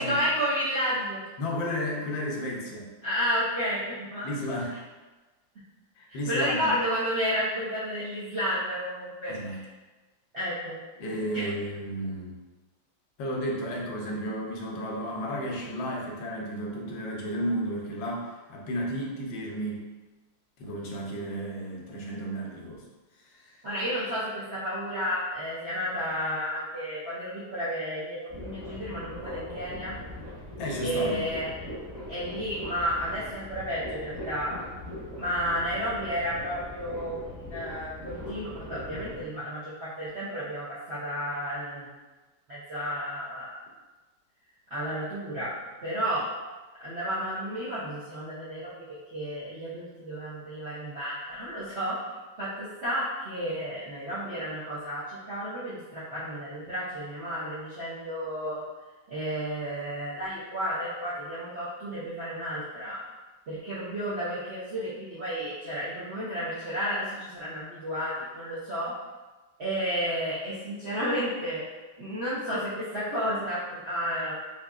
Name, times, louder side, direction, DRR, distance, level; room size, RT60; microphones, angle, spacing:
voice 1, 0.0-1.2 3.0-4.3 6.1-9.7 10.3-10.8 11.3-11.5 23.6-29.9 30.8-31.5 32.1-34.6 35.1-41.9 42.5-43.6 44.7-45.5 45.8-46.3 46.8-52.0 52.4-58.6 59.1-63.0 63.5-68.9 69.6-71.6 72.0-74.3, equal, 60° right, -11 dB, 0.7 m, -32 dB
voice 2, 1.4-2.9 4.2-4.8 6.0-6.7 9.3-9.6 11.0-12.3 13.2-19.9 20.6-22.8 23.2-23.6 30.6-31.2, equal, 80° left, -1 dB, 1.4 m, -33 dB
sound 1, 28.3-39.2, left 1 dB, 10° right, 0.8 m, -41 dB
3.8 x 2.8 x 2.3 m, 1.2 s
omnidirectional pair, 2.1 m